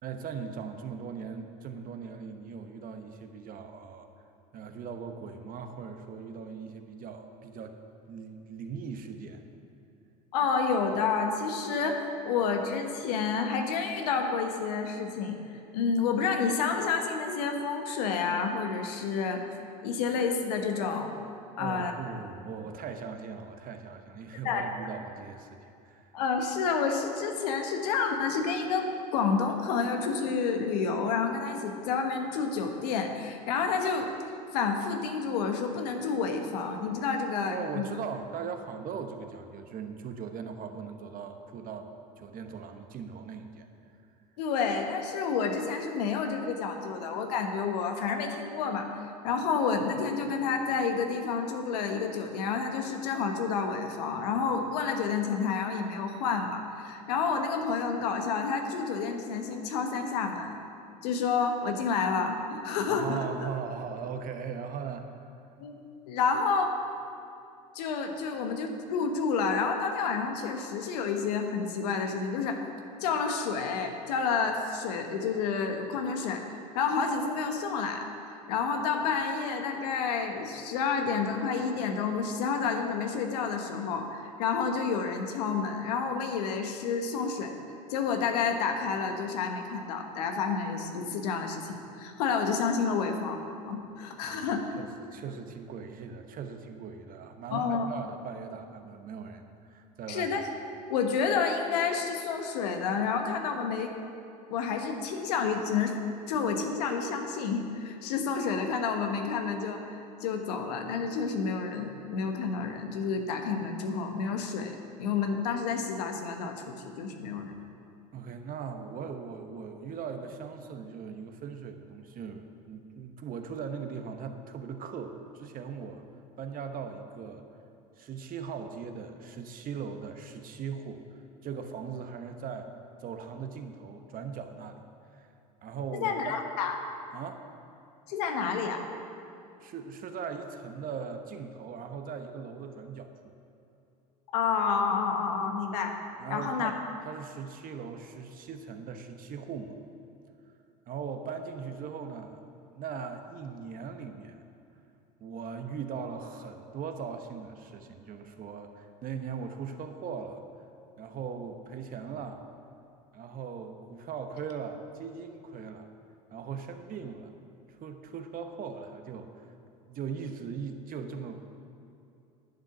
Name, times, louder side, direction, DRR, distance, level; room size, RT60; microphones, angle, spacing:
voice 1, 0.0-4.1 4.5-7.8 8.1-9.4 21.6-25.6 25.8-26.0 37.5-43.7 62.9-65.1 94.2-100.3 118.1-126.0 126.4-127.4 128.0-131.0 131.4-132.7 133.0-134.8 135.1-135.3 135.6-136.4 137.1-137.4 139.6-143.3 146.2-146.7 147.0-149.7 150.9-152.4 152.7-154.4 155.2-160.4 161.0-162.4 163.1-165.9 166.3-167.3 167.7-169.5 169.9-171.4, right 6 dB, 45° right, 6 dB, 1.0 m, -39 dB
voice 2, 10.3-19.4 19.8-21.2 21.6-21.9 24.4-24.7 26.1-34.1 34.5-37.9 44.4-60.6 61.0-63.2 65.6-66.8 67.7-72.6 73.0-76.4 76.7-78.0 78.5-87.5 87.9-93.4 93.7-94.8 97.5-97.9 100.1-100.4 100.9-103.9 104.5-105.9 106.3-117.6 136.0-136.8 138.1-138.8 144.3-146.0 146.3-146.7, left 5 dB, 75° left, 5 dB, 1.2 m, -29 dB
10.5 x 7.5 x 5.9 m, 2.6 s
hypercardioid pair, 80°, 21 cm